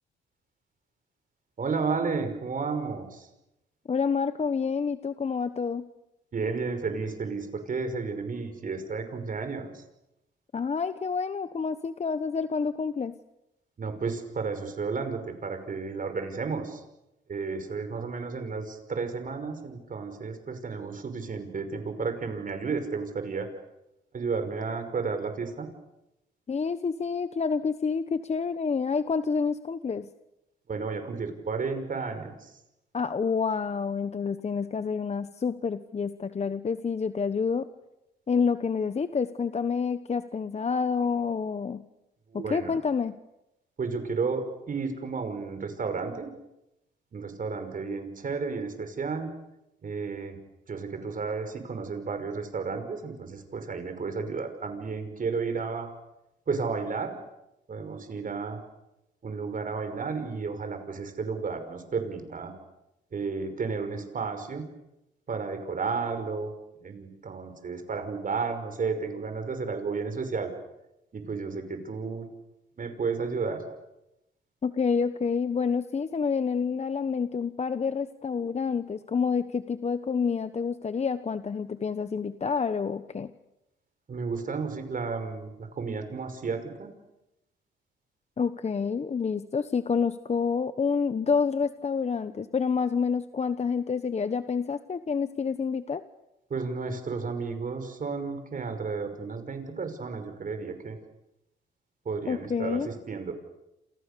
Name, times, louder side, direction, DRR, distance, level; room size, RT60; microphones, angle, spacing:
voice 1, 1.6-3.3 6.3-9.8 13.8-16.8 17.3-23.5 24.1-25.7 30.7-32.5 42.3-42.8 43.8-46.3 47.1-49.3 49.8-50.4 50.7-55.9 56.5-57.2 57.7-58.6 59.2-62.5 63.1-64.7 65.3-66.5 66.8-70.5 71.1-72.3 72.8-73.6 84.1-86.9 96.5-101.0 102.1-103.3, right 4 dB, 45° right, 8 dB, 5.5 m, -32 dB
voice 2, 3.9-5.9 10.5-13.1 26.5-30.1 32.9-37.7 38.3-41.8 42.3-43.2 74.6-83.3 88.4-96.0 102.3-102.9, left 5 dB, 35° left, 12 dB, 1.1 m, -28 dB
28.5 x 28.0 x 6.9 m, 0.92 s
cardioid pair, 90°, 20 cm